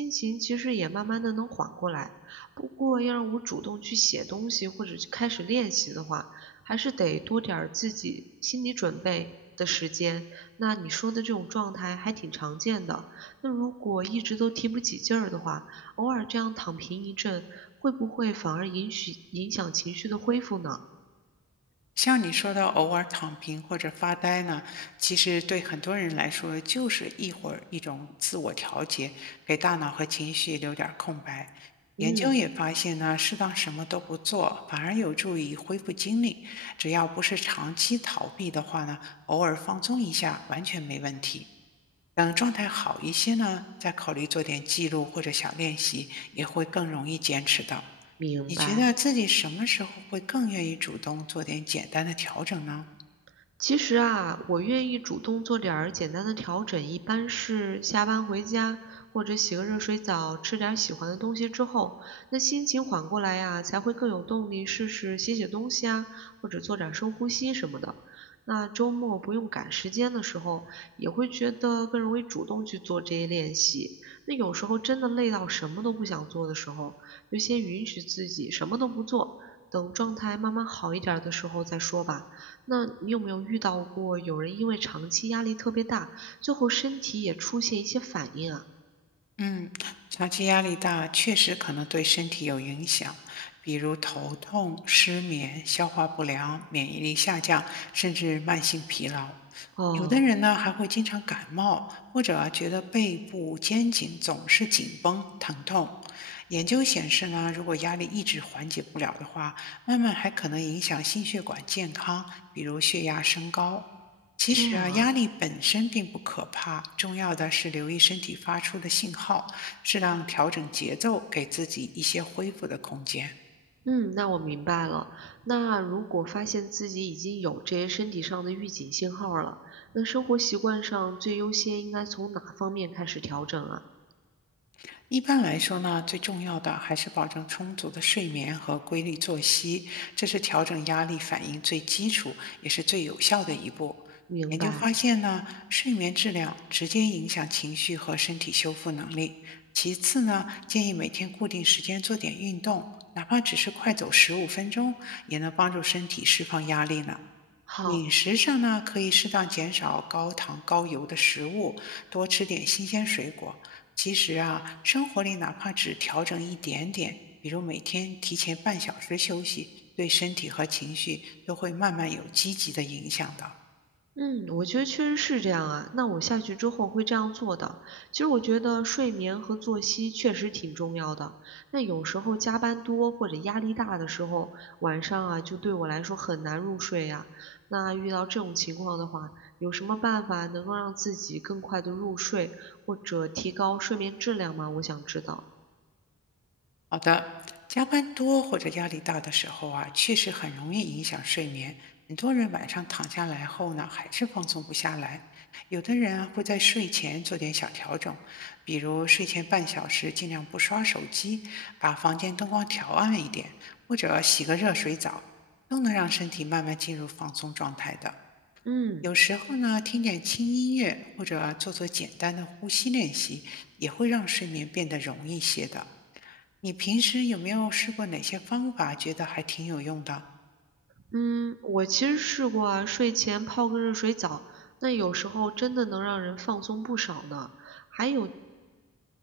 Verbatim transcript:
心情其实也慢慢的能缓过来。不过要让我主动去写东西或者开始练习的话，还是得多点儿自己心理准备的时间。那你说的这种状态还挺常见的。那如果一直都提不起劲儿的话，偶尔这样躺平一阵，会不会反而影许影响情绪的恢复呢？像你说到偶尔躺平或者发呆呢，其实对很多人来说就是一会儿一种自我调节，给大脑和情绪留点儿空白。研究嗯，也发现呢，适当什么都不做，反而有助于恢复精力。只要不是长期逃避的话呢，偶尔放松一下完全没问题。等状态好一些呢，再考虑做点记录或者小练习，也会更容易坚持到。你觉明白。得自己什么时候会更愿意主动做点简单的调整呢？其实啊，我愿意主动做点儿简单的调整，一般是下班回家，或者洗个热水澡，吃点儿喜欢的东西之后，那心情缓过来呀，才会更有动力试试写写东西啊，或者做点儿深呼吸什么的。那周末不用赶时间的时候，也会觉得更容易主动去做这些练习。那有时候真的累到什么都不想做的时候，就先允许自己什么都不做，等状态慢慢好一点儿的时候再说吧。那你有没有遇到过有人因为长期压力特别大，最后身体也出现一些反应啊？嗯，长期压力大确实可能对身体有影响，比如头痛、失眠、消化不良、免疫力下降，甚至慢性疲劳。有的哦，人呢还会经常感冒，或者啊觉得背部、肩颈总是紧绷、疼痛。研究显示呢，如果压力一直缓解不了的话，慢慢还可能影响心血管健康，比如血压升高。其实啊，这样啊，压力本身并不可怕，重要的是留意身体发出的信号，适当调整节奏，给自己一些恢复的空间。嗯，那我明白了。那如果发现自己已经有这些身体上的预警信号了，那生活习惯上最优先应该从哪方面开始调整啊？一般来说呢，最重要的还是保证充足的睡眠和规律作息，这是调整压力反应最基础，也是最有效的一步。明白。研究发现呢，睡眠质量直接影响情绪和身体修复能力。其次呢，建议每天固定时间做点运动，哪怕只是快走十五分钟，也能帮助身体释放压力呢。饮好，食上呢，可以适当减少高糖高油的食物，多吃点新鲜水果。其实啊，生活里哪怕只调整一点点，比如每天提前半小时休息，对身体和情绪都会慢慢有积极的影响的。嗯，我觉得确实是这样啊。那我下去之后会这样做的。其实我觉得睡眠和作息确实挺重要的。那有时候加班多或者压力大的时候，晚上啊就对我来说很难入睡呀。那遇到这种情况的话，有什么办法能够让自己更快的入睡，或者提高睡眠质量吗？我想知道。好的，加班多或者压力大的时候啊，确实很容易影响睡眠。很多人晚上躺下来后呢，还是放松不下来。有的人啊，会在睡前做点小调整，比如睡前半小时尽量不刷手机，把房间灯光调暗一点，或者洗个热水澡，都能让身体慢慢进入放松状态的。嗯。有时候呢，听点轻音乐或者做做简单的呼吸练习，也会让睡眠变得容易些的。你平时有没有试过哪些方法，觉得还挺有用的？嗯，我其实试过啊，睡前泡个热水澡，那有时候真的能让人放松不少呢。还有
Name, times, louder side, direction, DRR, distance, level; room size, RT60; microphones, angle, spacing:
voice 1, 0.0-9.3 9.6-20.8 32.0-32.3 48.2-48.8 53.6-88.6 99.8-100.2 114.5-115.0 123.9-133.8 144.3-144.8 157.7-158.0 174.2-195.4 218.7-219.1 231.1-238.3, right 6 dB, 55° right, 14 dB, 0.4 m, -30 dB
voice 2, 22.0-31.7 32.0-41.4 42.2-47.8 48.5-52.8 89.4-99.7 99.9-113.8 114.4-123.3 134.8-144.2 144.5-152.8 153.2-157.2 157.9-167.1 167.4-169.7 170.0-173.5 196.9-197.2 197.7-215.2 215.7-218.1 219.0-225.8 226.2-230.2, left 7 dB, 40° left, 13 dB, 0.4 m, -28 dB
25.0 x 18.0 x 2.4 m, 1.4 s
head